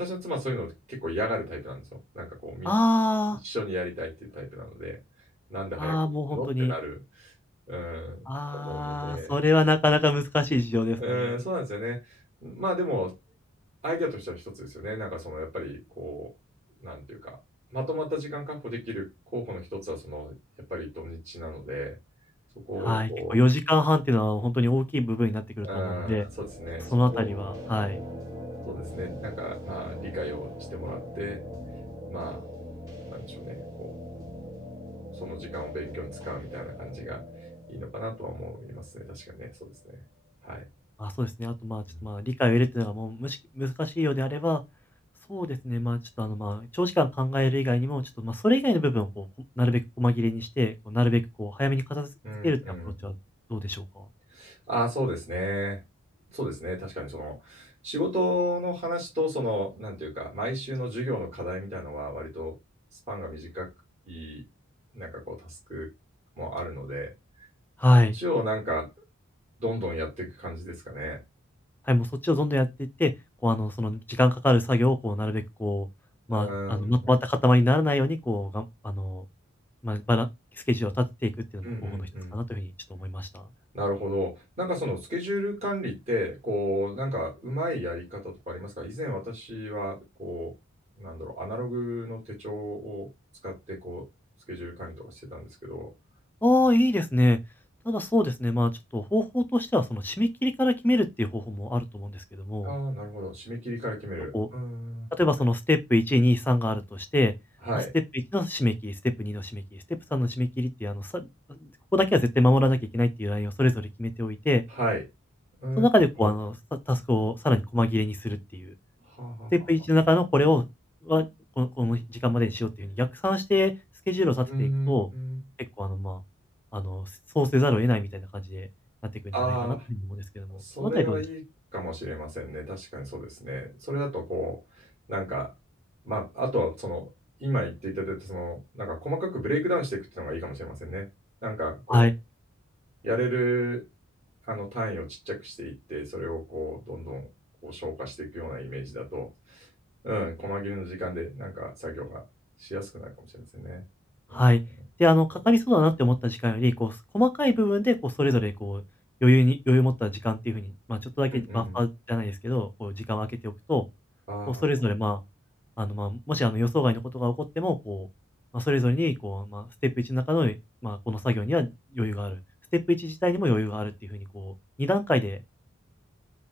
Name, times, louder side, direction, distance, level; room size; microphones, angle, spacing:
voice 1, 0.0-2.7 3.4-5.0 5.5-5.9 6.3-7.3 7.7-8.2 8.5-9.3 11.0-13.1 13.8-16.3 16.8-17.4 17.7-20.3 20.7-22.0 22.7-23.4 25.6-27.3 28.7-31.4 32.1-32.4 33.1-33.9 35.2-37.2 37.7-40.0 40.4-40.6 41.9-42.0 52.2-53.1 54.3-55.8 56.3-62.5 63.1-63.7 64.1-64.4 64.9-65.9 66.4-67.1 68.1-68.9 69.6-71.2 76.3-76.9 81.6-82.4 83.7-90.5 91.0-93.1 93.4-94.1 94.5-95.9 102.6-105.1 107.6-107.9 114.7-115.0 115.6-115.8 116.2-116.3 119.1-119.5 124.5-125.4 129.3-129.9 130.6-131.4 131.7-135.5 136.0-137.1 137.4-141.1 141.4-142.1 143.0-143.8 144.5-147.3 147.6-149.7 150.0-152.2 152.6-153.8 154.3-154.4 161.3-161.8 164.3-164.6, equal, 35° right, 1.6 m, -33 dB
voice 2, 2.6-3.4 5.8-6.7 8.3-11.3 22.8-26.2 26.9-28.0 41.0-44.6 45.3-49.3 49.6-52.1 52.4-52.6 53.0-53.1 53.5-54.0 67.8-68.2 71.9-72.7 73.0-73.1 73.4-75.9 76.3-79.2 79.8-80.3 80.7-83.4 96.4-97.4 97.8-102.7 104.3-104.5 105.1-107.3 107.7-107.8 108.3-109.8 110.1-114.6 115.8-116.5 116.9-118.7 119.5-120.7 121.0-121.3 121.6-123.7 124.1-125.1 125.8-126.2 126.7-127.0 127.3-128.7 129.2-129.5 129.9-131.2 141.9-142.1 154.3-154.6 155.0-158.8 159.2-163.8 164.5-165.2 165.8-168.1 168.5-170.6 170.8-172.4 172.7-174.5 174.8-175.4, left 1 dB, 10° left, 0.4 m, -25 dB
sound 1, 26.2-39.9, equal, 15° right, 1.2 m, -41 dB
3.4 x 2.3 x 4.1 m
head